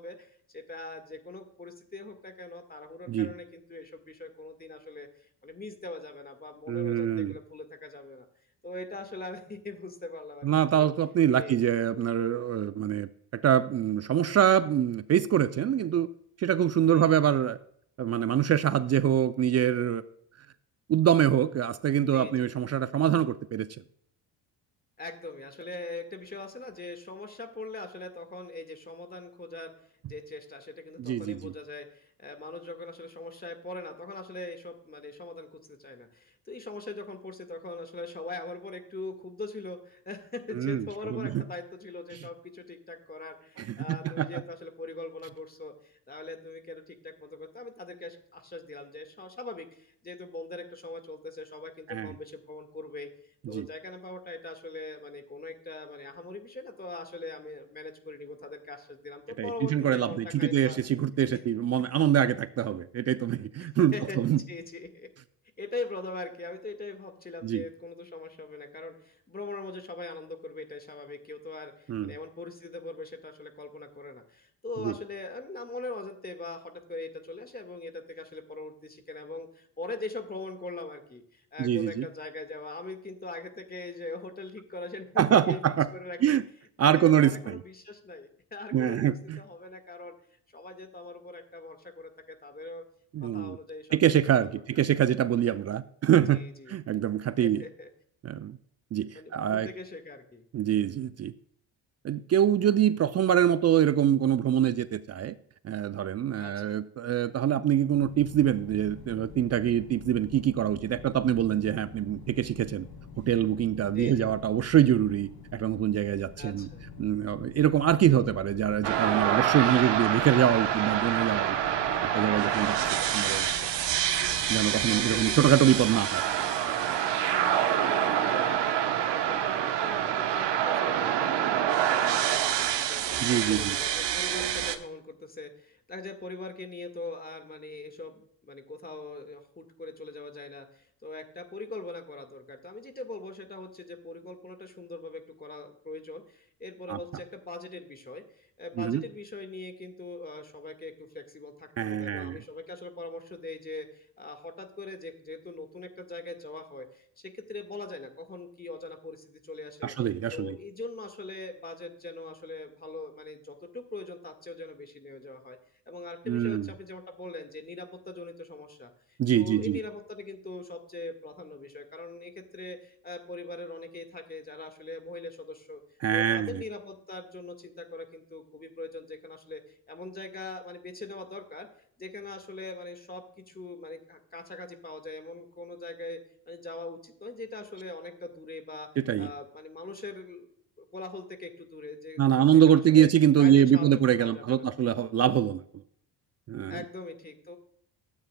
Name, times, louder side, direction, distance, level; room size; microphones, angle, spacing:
voice 1, 0.0-5.1 5.4-8.3 8.6-10.9 11.3-11.5 16.9-17.3 22.1-22.5 25.0-29.7 30.1-53.1 53.5-60.8 61.3-61.4 63.6-65.1 65.6-85.6 85.9-86.4 86.8-90.1 90.5-92.8 93.2-94.0 94.3-94.6 96.3-97.0 97.4-97.9 99.1-100.4 106.4-106.8 113.9-114.4 116.4-116.8 124.9-125.7 127.2-159.9 160.3-165.6 165.9-175.8 176.1-181.7 182.0-186.2 186.5-188.9 189.2-190.5 190.8-193.1 193.4-193.9 194.2-194.7 196.7-197.6, left 2 dB, 20° left, 1.6 m, -41 dB
voice 2, 6.7-7.3 10.4-16.1 16.4-17.6 18.0-20.0 20.9-23.7 31.0-31.5 40.5-41.4 43.6-44.4 51.9-52.1 53.5-53.7 59.4-64.4 67.4-67.6 71.9-72.1 74.8-74.9 81.6-82.1 85.2-85.9 86.2-86.4 86.8-87.6 88.7-89.4 93.1-93.6 93.9-96.4 96.7-97.6 98.2-98.6 98.9-99.7 100.5-101.3 102.0-105.4 105.6-112.9 113.2-116.7 117.0-121.6 122.1-123.5 124.5-126.2 133.2-133.8 146.9-147.0 148.8-149.0 151.8-152.4 159.8-160.6 166.3-166.7 169.2-169.8 176.0-176.6 189.0-189.3 192.2-195.6 196.5-196.8, right 10 dB, 35° right, 0.4 m, -25 dB
sound 1, 107.9-125.9, left 4 dB, 70° left, 3.0 m, -46 dB
sound 2, 118.8-134.8, right 10 dB, 65° right, 0.9 m, -27 dB
12.5 x 8.2 x 2.2 m
supercardioid pair, 70°, 45 cm